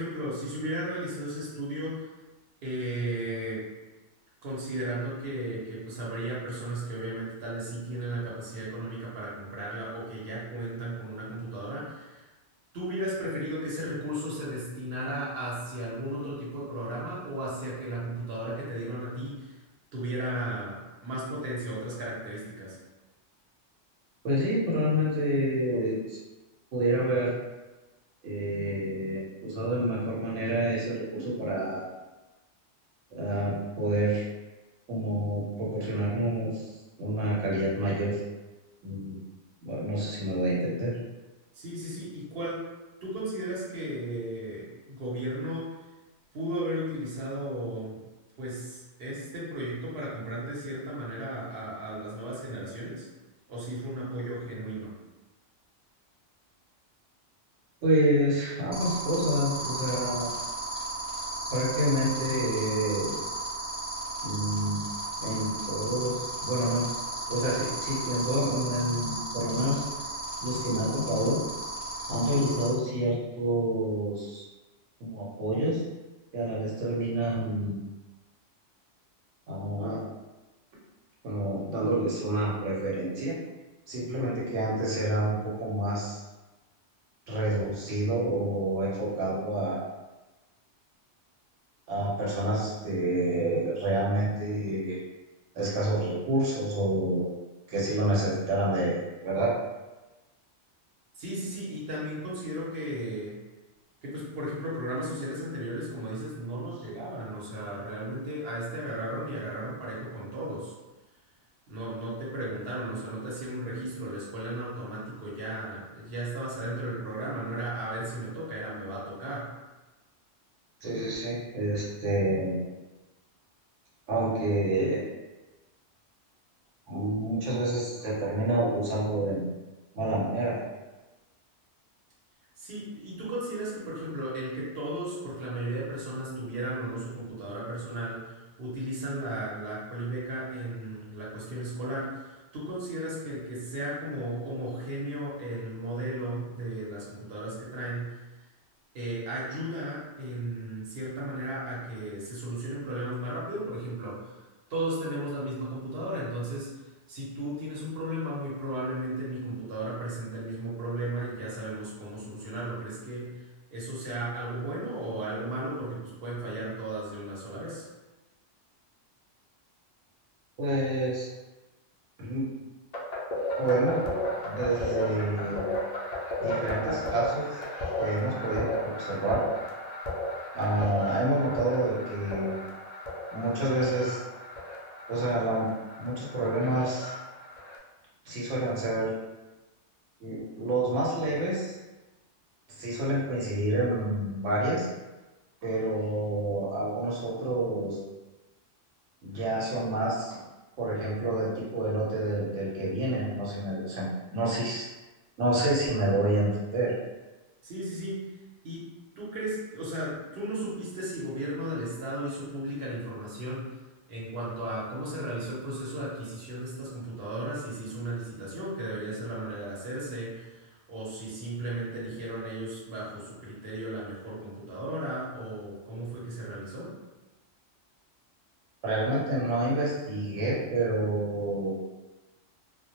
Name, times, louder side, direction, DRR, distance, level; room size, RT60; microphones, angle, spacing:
voice 1, 0.0-2.1 2.6-3.7 4.4-12.3 12.7-19.5 19.9-22.8 41.5-42.6 43.0-45.7 46.3-48.0 48.4-53.1 53.5-54.9 101.1-103.4 104.0-110.7 111.7-119.5 132.6-148.2 148.9-154.3 154.7-156.7 157.1-163.4 163.7-167.9 207.6-208.2 208.6-208.9 209.2-213.7 214.1-226.9, right 1 dB, 55° right, -6 dB, 0.9 m, -35 dB
voice 2, 24.2-26.2 26.7-27.3 28.2-31.9 33.1-34.2 34.9-36.7 37.0-38.2 38.8-39.2 39.6-41.0 57.8-60.3 61.5-63.1 64.2-64.8 65.2-66.9 67.3-69.8 70.4-71.4 72.1-74.5 75.0-75.8 76.3-77.8 79.5-80.0 81.2-83.3 83.9-86.2 87.3-89.8 91.9-95.0 95.5-97.3 97.7-99.5 120.8-122.6 124.1-125.0 126.9-129.5 129.9-130.6 170.6-171.3 172.2-172.5 173.6-174.0 174.4-175.6 176.4-177.5 178.0-179.4 180.5-182.6 183.3-184.2 185.1-185.7 186.0-187.1 188.3-189.1 190.2-191.8 192.7-194.9 195.6-198.0 199.2-200.4 200.8-204.9 205.4-206.9 228.8-231.8, right 1 dB, 85° right, -6 dB, 1.0 m, -28 dB
sound 1, 58.7-72.7, right 2 dB, 10° right, 0.4 m, -34 dB
sound 2, 172.9-187.7, left 1 dB, 80° left, 0.3 m, -34 dB
2.1 x 2.1 x 2.8 m, 1.1 s
omnidirectional pair, 1.2 m